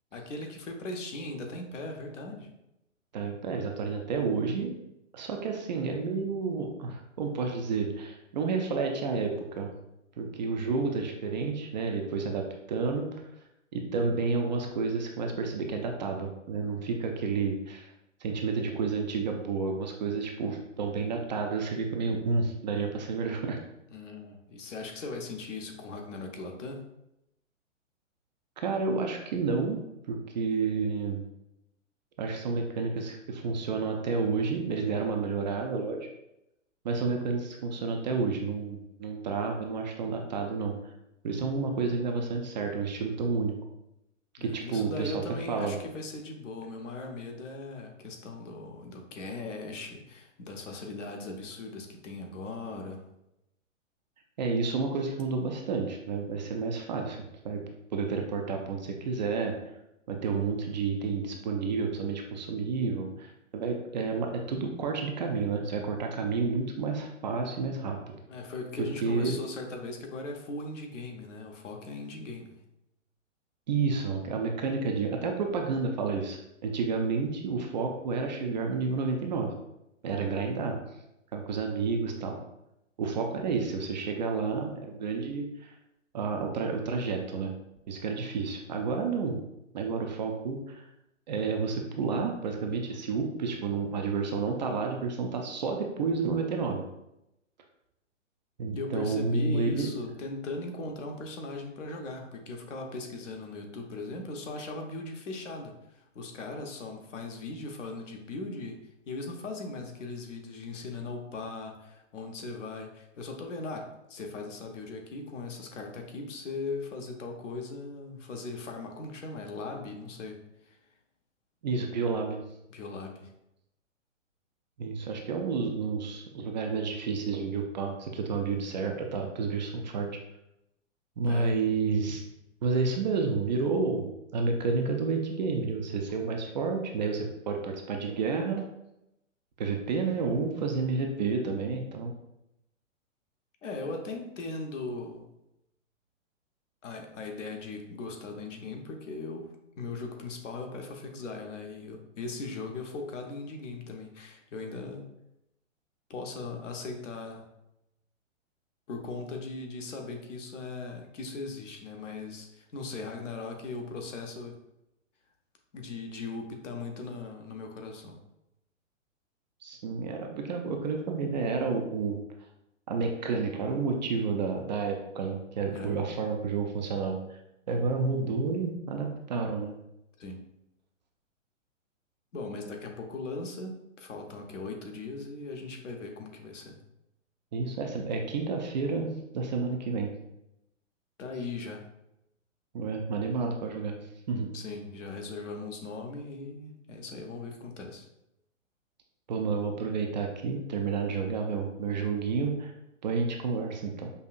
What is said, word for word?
Aquele que foi pra Steam, ainda tá em pé, é verdade. Tá, é, eles atualizam até hoje, só que assim, é meio, como posso dizer, não reflete a época, porque o jogo tá diferente, né? Ele foi se adaptando e também algumas coisas que começa a perceber que é datado, né? Não fica aquele sentimento de coisa antiga boa, algumas coisas, tipo, tão bem datadas, você fica meio, hum, daria pra ser melhor. Hum, e você acha que você vai sentir isso com Ragnarok Latam? Cara, eu acho que não, porque acho que são mecânicas que funcionam até hoje, eles deram uma melhorada, lógico. Mas são mecânicas que funcionam até hoje. Não, não trava, não acho tão datado, não. Por isso é uma coisa que dá bastante certo, é um estilo tão único. Que, É, tipo, nisso o daí eu pessoal até também acho fala, que vai ser de boa. Meu maior medo é a questão do, do cache, das facilidades absurdas que tem agora. é, isso é uma coisa que mudou bastante, né? Vai ser mais fácil. Você vai poder teleportar para onde você quiser, vai ter um monte de item disponível, principalmente consumível. Vai, é, uma- é tudo corte de caminho, né? Você vai cortar caminho muito mais fácil e mais rápido. É, foi o que a gente Porque conversou certa vez, que agora é full indie game, né? O foco é indie game. isso, a mecânica de. Até a propaganda fala isso. Antigamente o foco era chegar no nível noventa e nove. Era grindar, ficar com os amigos e tal. O foco era esse, você chegar lá, era o grande ah, o, tra- o trajeto, né? Isso que era difícil. Agora não. Agora o foco é você pular, basicamente, esse up, tipo, não, a diversão não tá lá, a diversão tá só depois do noventa e nove. E eu Então, percebi ele. isso tentando encontrar um personagem pra jogar, porque eu ficava pesquisando no YouTube, por exemplo, eu só achava build fechada. Os caras só fazem vídeo falando de build e eles não fazem mais aqueles vídeos de ensinando a upar, onde você vai. Eu só tô vendo, ah, você faz essa build aqui com essas cartas aqui pra você fazer tal coisa, fazer farmar, como que chama? É lab? Não sei. Isso, Biolab. Biolab. Isso, acho que é um dos, dos- dos lugares mais difíceis de upar. Você precisa ter uma build certa, tá? Porque os bichos são fortes. É. Mas, mas é isso mesmo, virou a mecânica do late game, né? Você ser o mais forte, daí você pode participar de guerra, P V P, né? Ou fazer M V P também, então. É, eu até entendo a, a ideia de gostar do indie game, porque eu, meu jogo principal é o Path of Exile, né? E eu- esse jogo é focado em indie game também. Eu ainda posso aceitar por conta de, de saber que isso é que isso existe, né? Mas não sei, Ragnarok, o processo de, de up tá muito na, no meu coração. Sim, era, porque era, o que eu falei, né? Era o, o- a mecânica, era o motivo da, da época, né? Que era É, a forma que o jogo funcionava. E agora mudou e adaptaram, né? sim. Bom, mas daqui a pouco lança, faltam aqui oito dias e a gente vai ver como que vai ser. Isso, essa é quinta-feira da semana que vem. Tá aí já. É, animado pra jogar. Sim, já reservamos os nomes e é isso aí, vamos ver o que acontece. Pô, mano, eu vou aproveitar aqui, terminar de jogar meu, meu joguinho, depois a gente conversa então.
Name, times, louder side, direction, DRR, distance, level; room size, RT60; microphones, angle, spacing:
voice 1, 0.1-2.5 23.9-26.8 44.4-53.0 68.3-72.6 98.7-108.8 109.1-120.8 122.7-123.3 131.2-131.5 143.6-145.3 146.8-155.1 156.1-157.5 158.9-164.6 165.7-168.2 175.7-176.0 180.2-180.4 182.3-186.8 191.2-191.8 194.5-198.1, left 3 dB, 70° left, 3 dB, 0.9 m, -39 dB
voice 2, 3.1-4.7 5.1-9.7 10.2-13.2 13.7-17.9 18.2-23.6 28.6-29.8 30.1-31.3 32.2-36.1 36.8-40.8 41.2-43.6 44.4-45.8 54.4-57.6 57.9-59.6 60.1-68.0 68.8-69.4 73.7-79.5 80.0-80.8 81.3-82.4 83.0-85.7 86.1-87.5 87.9-89.4 89.7-90.8 91.3-96.8 98.6-99.9 121.6-122.4 124.8-130.1 131.2-132.2 132.6-134.1 134.3-138.6 139.6-142.1 169.6-172.2 172.9-177.2 177.7-179.8 187.5-190.1 192.7-194.0 194.3-194.5 199.3-202.7 203.0-204.1, right 4 dB, 35° right, 3 dB, 0.4 m, -30 dB
5.3 x 2.4 x 2.4 m, 0.86 s
hypercardioid pair, 125°, 39 cm